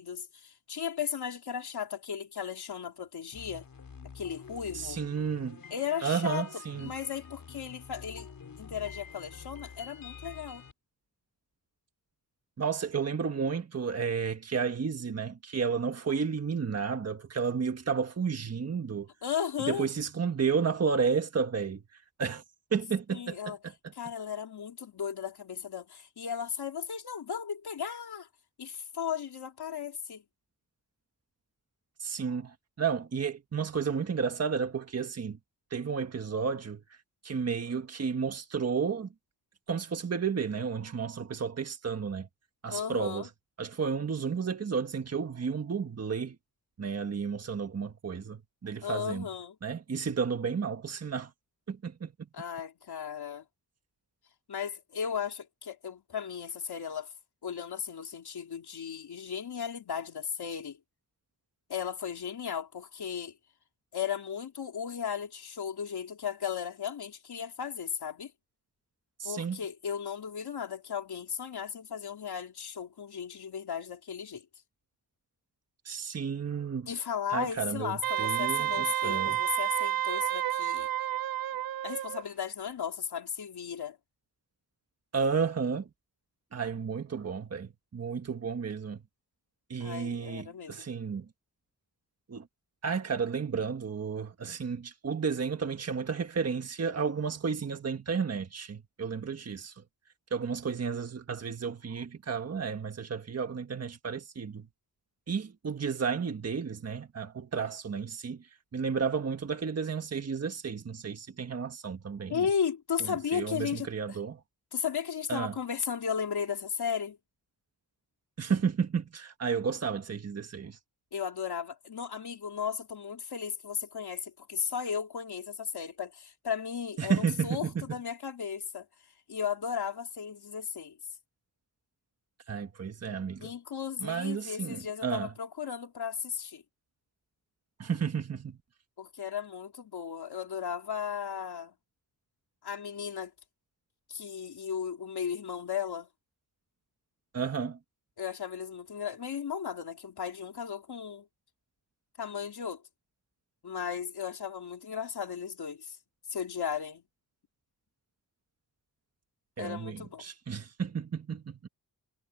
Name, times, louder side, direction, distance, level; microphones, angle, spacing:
voice 1, 0.0-3.7 4.2-5.0 5.7-6.5 6.8-8.3 8.6-10.6 19.2-19.9 23.1-23.6 24.0-28.3 28.6-30.2 42.7-43.3 48.8-49.6 52.3-53.4 54.5-57.1 57.4-60.8 61.7-63.3 63.9-68.3 69.2-74.5 76.9-80.9 81.8-84.0 89.8-90.9 112.3-114.2 114.7-117.2 121.1-128.9 129.3-131.0 133.4-136.6 139.0-141.7 142.6-143.3 144.1-146.1 148.2-151.3 152.2-152.8 153.6-156.0 156.3-157.0 159.6-160.3, left 7 dB, 90° left, 3.3 m, -35 dB
sound 1, 3.3-10.7, left 6 dB, 60° left, 4.8 m, -47 dB
voice 2, 4.7-5.6 6.0-6.9 12.6-19.1 19.6-22.4 22.7-23.7 32.0-35.4 35.7-36.8 37.2-39.1 39.7-42.3 42.6-43.3 43.6-46.4 46.8-49.3 49.6-51.3 51.7-52.1 69.2-69.6 75.9-76.9 77.3-79.4 85.1-85.9 86.5-89.0 89.7-91.3 92.3-92.5 92.8-99.8 100.3-104.7 105.3-112.5 113.0-114.4 115.3-115.6 118.4-120.8 127.0-127.9 132.5-133.5 134.0-135.3 137.8-138.6 147.3-147.8 159.6-161.7, right 6 dB, 40° right, 1.6 m, -32 dB
Wind instrument woodwind instrument, 78.0-82.2, right 12 dB, 65° right, 0.6 m, -30 dB
wide cardioid pair, 180°, 38 cm